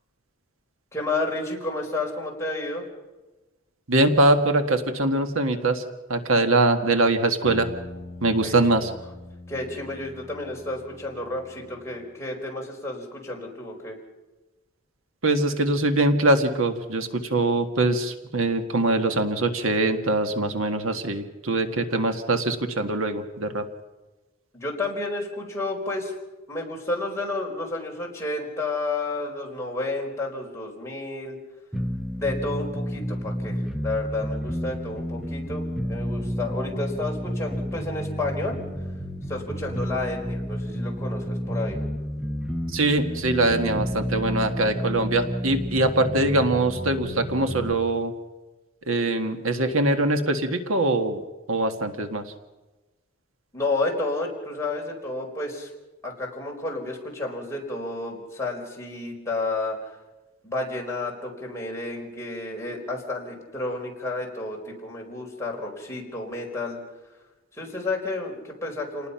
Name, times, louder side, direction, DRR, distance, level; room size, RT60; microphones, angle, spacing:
voice 1, 0.9-2.8 8.4-8.8 9.5-14.0 24.5-26.1 26.5-31.4 32.1-35.6 35.9-38.6 39.3-41.8 53.5-55.7 56.0-59.9 60.4-66.8 67.5-69.1, left 2 dB, 15° left, -2 dB, 4.9 m, -31 dB
voice 2, 3.9-5.8 6.1-7.7 8.2-8.9 15.2-23.6 42.7-48.1 48.9-51.2 51.5-52.2, right 2 dB, 85° right, 7 dB, 1.7 m, -23 dB
sound 1, 7.4-12.1, left 2 dB, 35° left, 3.9 m, -43 dB
sound 2, 31.7-47.7, equal, 5° right, 1.1 m, -31 dB
28.5 x 19.5 x 5.8 m, 1.1 s
head